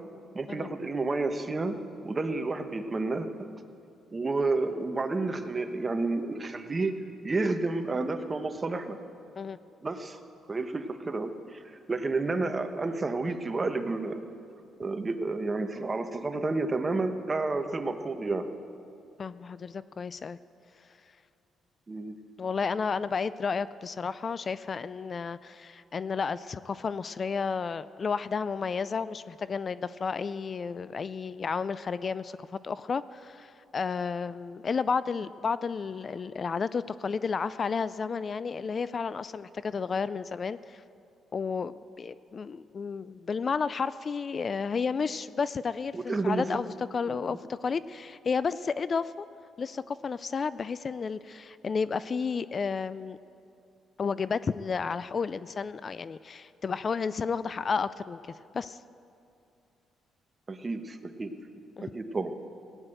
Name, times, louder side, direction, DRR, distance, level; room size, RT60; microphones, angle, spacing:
voice 1, 0.3-3.5 4.1-6.9 7.2-9.0 9.8-10.2 10.5-11.6 11.9-14.2 14.8-18.5 21.9-22.1 45.9-46.4 47.1-47.4 60.5-61.3 61.8-62.3, right 3 dB, 30° right, 7 dB, 1.1 m, -30 dB
voice 2, 19.2-20.4 22.4-40.8 41.3-49.3 49.6-53.2 54.0-58.8 61.8-61.9, left 5 dB, 40° left, 16 dB, 0.4 m, -32 dB
18.0 x 9.9 x 7.8 m, 2.6 s
cardioid pair, 90°, 0 cm